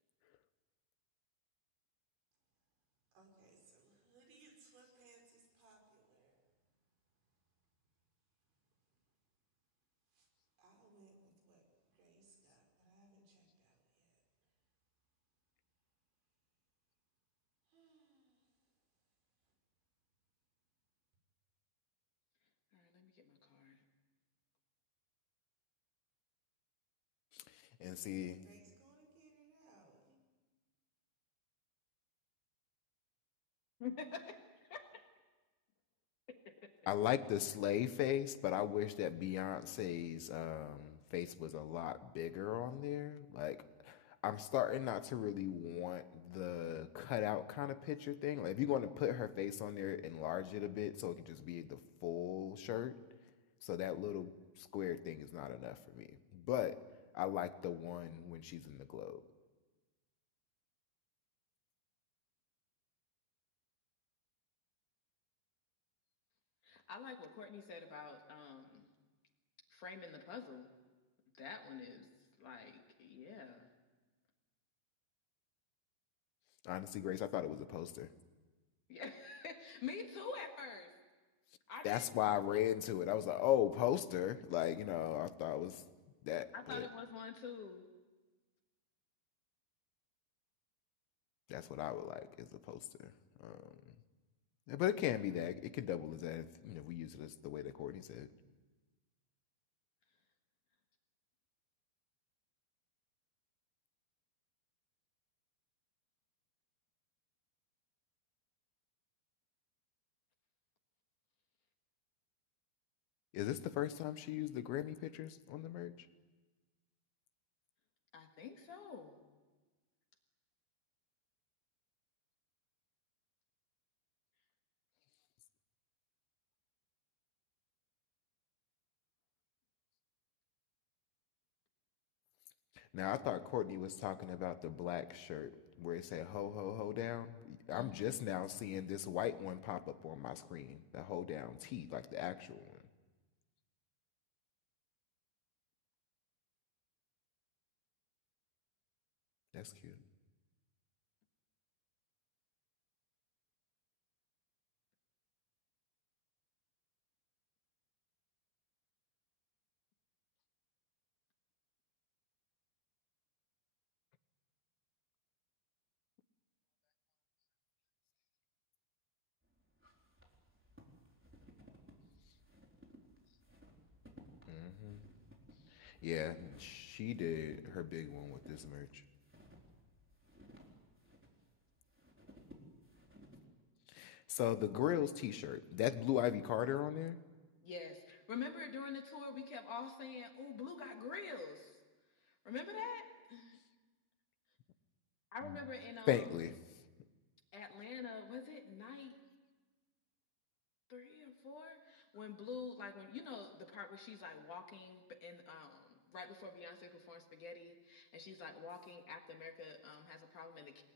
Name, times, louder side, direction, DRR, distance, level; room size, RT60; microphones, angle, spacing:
voice 1, 3.1-6.4 10.1-10.3 10.6-14.5 17.7-18.7 19.5-19.6 28.0-30.2, right 3 dB, 80° right, 3 dB, 7.6 m, -66 dB
voice 2, 22.7-23.8 33.8-34.4 34.7-35.0 36.5-36.6 66.6-68.9 69.7-70.7 71.4-72.1 72.4-73.7 78.9-80.9 81.7-82.6 86.5-87.9 118.1-119.2 137.7-138.1 187.6-191.8 192.2-193.6 195.3-196.3 197.5-199.1 200.9-210.8, left 5 dB, 55° left, 4 dB, 2.5 m, -48 dB
voice 3, 27.8-28.4 36.9-53.0 53.6-56.8 57.1-59.2 76.6-78.1 81.8-85.8 86.2-86.9 91.5-93.1 93.4-93.6 94.7-98.3 113.3-116.1 132.8-142.7 149.5-150.0 174.5-175.0 175.7-179.0 183.9-187.2 195.4-195.6 196.1-196.6, left 12 dB, 85° left, 12 dB, 3.4 m, -38 dB
sound 1, 169.4-183.4, equal, 5° right, 3.5 m, -61 dB
28.0 x 21.5 x 9.6 m, 1.3 s
omnidirectional pair, 5.1 m